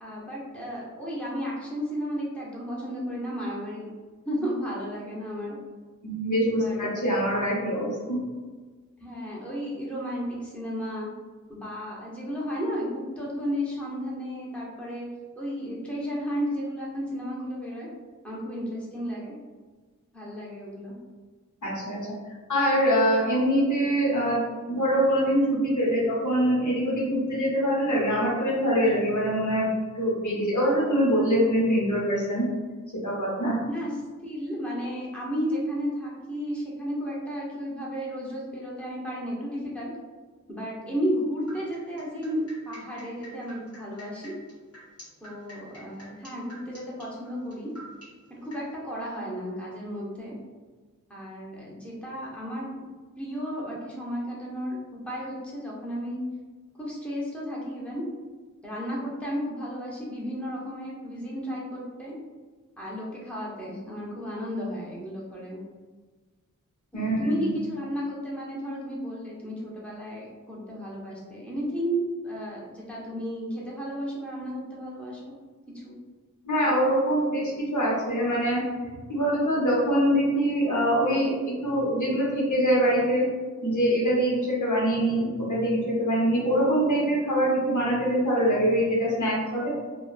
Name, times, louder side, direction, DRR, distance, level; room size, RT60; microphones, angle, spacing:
voice 1, 0.0-3.9 4.2-5.6 6.5-7.2 9.0-11.1 11.5-15.1 15.4-17.9 18.2-19.3 20.1-20.9 33.7-33.9 34.2-39.9 40.5-44.3 45.2-47.7 48.3-50.3 51.1-52.7 53.2-56.2 56.8-58.0 58.6-62.2 62.8-65.6 66.9-75.3 75.7-75.9, equal, 5° left, -6 dB, 0.8 m, -33 dB
voice 2, 6.0-8.2 21.6-22.0 22.5-24.4 24.7-29.7 29.9-32.5 33.0-33.6 66.9-67.5 76.4-78.6 79.1-83.3 83.6-89.7, equal, 75° left, -5 dB, 0.8 m, -24 dB
sound 1, 41.5-48.6, equal, 50° left, 1.1 m, -47 dB
2.8 x 2.1 x 2.3 m, 1.4 s
wide cardioid pair, 55°, 31 cm